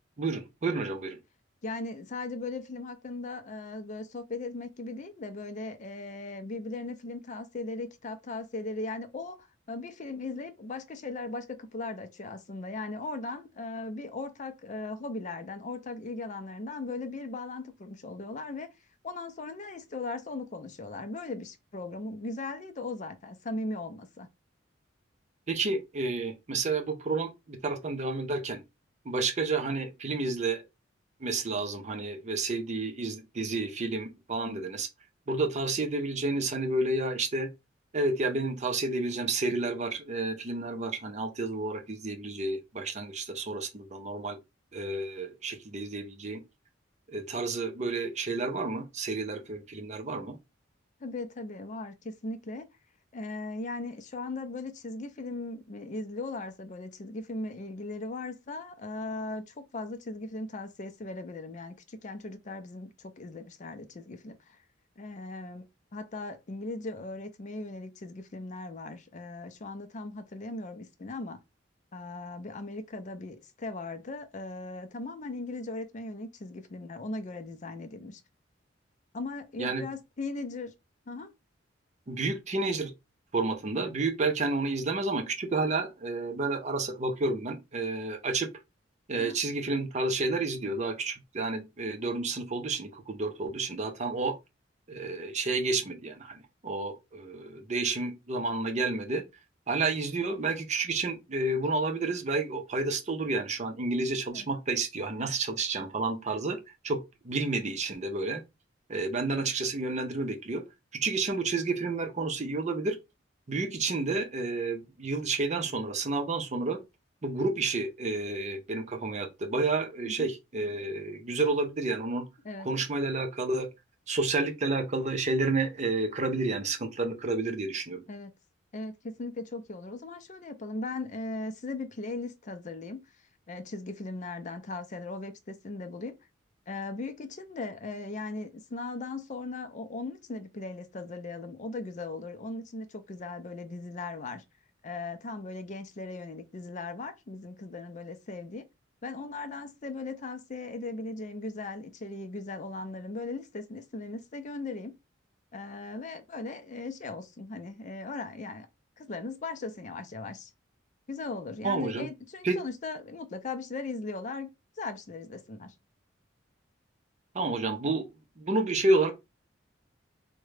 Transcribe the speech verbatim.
Buyurun. Buyurun hocam, buyurun. Yani sadece böyle film hakkında e, böyle sohbet etmek gibi değil de böyle e, birbirlerine film tavsiyeleri, kitap tavsiyeleri yani o e, bir film izleyip başka şeyler, başka kapılar da açıyor aslında. Yani oradan e, bir ortak e, hobilerden, ortak ilgi alanlarından böyle bir bağlantı kurmuş oluyorlar ve ondan sonra ne istiyorlarsa onu konuşuyorlar. Böyle bir programın güzelliği de o zaten, samimi olması. Peki e, mesela bu program bir taraftan devam ederken başkaca hani film izlemesi lazım hani ve sevdiği iz- dizi, film falan dediniz. Burada tavsiye edebileceğiniz hani böyle ya işte evet ya benim tavsiye edebileceğim seriler var, e, filmler var. Hani altyazılı olarak izleyebileceği başlangıçta sonrasında da normal e, şekilde izleyebileceği e, tarzı böyle şeyler var mı? Seriler, fi- filmler var mı? Tabii tabii var kesinlikle. Ee, yani şu anda böyle çizgi film izliyorlarsa böyle çizgi filme ilgileri varsa e, çok fazla çizgi film tavsiyesi verebilirim. Yani küçükken çocuklar bizim çok izlemişlerdi çizgi film. Ee, hatta İngilizce öğretmeye yönelik çizgi filmler var. Ee, şu anda tam hatırlayamıyorum ismini ama e, bir Amerika'da bir site vardı. Ee, tamamen İngilizce öğretmeye yönelik çizgi filmler ona göre dizayn edilmiş. Ama yok Yani biraz teenager. Aha. büyük teenager formatında. Büyük belki hani onu izlemez ama küçük hala e, böyle ara sıra bakıyorum ben. E, açıp e, Aha. çizgi film tarzı şeyler izliyor. Daha küçük yani e, dördüncü sınıf olduğu için, ilkokul dört olduğu için daha tam o e, şeye geçmedi yani hani. O e, değişim zamanına gelmedi. Hala izliyor. Belki küçük için e, bunu alabiliriz. Belki o faydası da olur yani. Şu an İngilizce çalışmak da istiyor. Hani nasıl çalışacağım falan tarzı. Çok bilmediği için de böyle. E, benden açıkçası bir yönlendirme bekliyor. Küçük için bu çizgi filmler konusu iyi olabilir. Büyük için de e, yıl şeyden sonra, sınavdan sonra bu grup işi e, benim kafama yattı. Bayağı e, şey e, güzel olabilir yani onun Evet. konuşmayla alakalı, sosyallikle alakalı şeylerini e, kırabilir yani sıkıntılarını kırabilir diye düşünüyorum. Evet, evet kesinlikle çok iyi olur. O zaman şöyle yapalım. Ben e, size bir playlist hazırlayayım. E, çizgi filmlerden tavsiyeler. O web sitesini de bulayım. E, büyük için de e, yani sınavdan sonra o, onun için de bir playlist hazırlayalım. O da güzel olur. Onun için de çok güzel böyle diziler var. E, tam böyle gençlere yönelik diziler var. Bizim kızların böyle sevdiği. Ben onlardan size böyle tavsiye edebileceğim güzel, içeriği güzel olanların böyle listesini, isimlerini size göndereyim. Ee, ve böyle e, şey olsun hani e, öğren yani kızlarınız başlasın yavaş yavaş. Güzel olur. Tamam Yani hocam. e, çünkü Peki, sonuçta mutlaka bir şeyler izliyorlar. Güzel bir şeyler izlesinler. tamam hocam. Bu bunu bir şey olarak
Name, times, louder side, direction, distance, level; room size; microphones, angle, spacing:
voice 1, 0.2-1.2 25.5-28.6 29.1-30.6 31.2-34.9 35.3-37.5 37.9-44.4 44.7-46.4 47.1-50.4 79.6-79.8 82.1-82.9 83.3-88.5 89.1-94.4 94.9-99.2 99.7-106.6 106.8-108.4 108.9-110.6 110.9-113.0 113.5-116.8 117.2-122.3 122.6-123.7 124.1-128.0 161.6-162.1 162.4-162.6 167.3-168.1 168.4-169.1, right 3 dB, 40° right, 0.6 m, -30 dB
voice 2, 1.6-18.7 19.0-24.3 51.0-52.7 53.1-64.6 65.0-65.6 65.9-71.4 71.9-78.2 79.1-80.7 81.1-81.3 89.2-89.4 104.3-104.5 120.0-120.3 122.4-122.7 128.1-128.3 128.7-133.0 133.5-136.2 136.7-144.4 144.8-148.7 149.0-155.0 155.5-158.7 159.0-160.5 161.1-164.5 164.8-165.7, left 3 dB, 40° left, 0.5 m, -38 dB
3.6 x 2.2 x 3.2 m
head